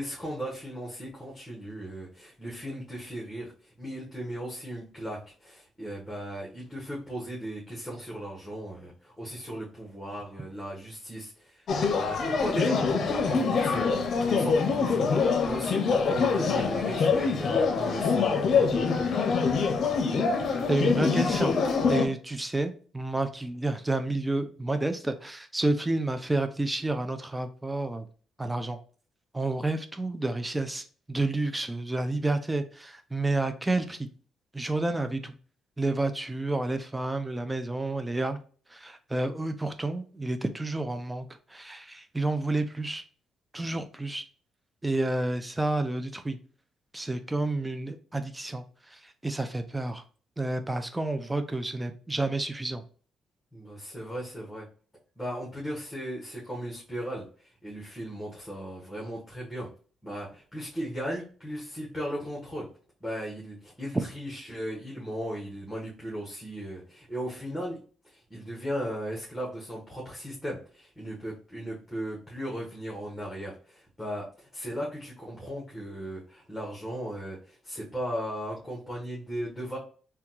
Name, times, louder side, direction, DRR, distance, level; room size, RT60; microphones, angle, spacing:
voice 1, 0.0-15.1 15.4-19.1 53.5-54.6 55.2-59.7 60.0-62.7 63.0-67.8 68.0-79.8, equal, 5° left, -4 dB, 1.2 m, -37 dB
sound 1, 11.7-22.0, left 5 dB, 55° left, 0.6 m, -25 dB
voice 2, 20.7-21.6 21.9-28.1 28.4-28.8 29.3-34.1 34.5-35.4 35.8-38.4 38.7-43.0 43.5-44.2 44.8-46.4 46.9-50.0 50.4-52.8, right 2 dB, 10° right, 8 dB, 0.4 m, -30 dB
3.5 x 2.2 x 2.9 m, 0.40 s
cardioid pair, 90°, 0 cm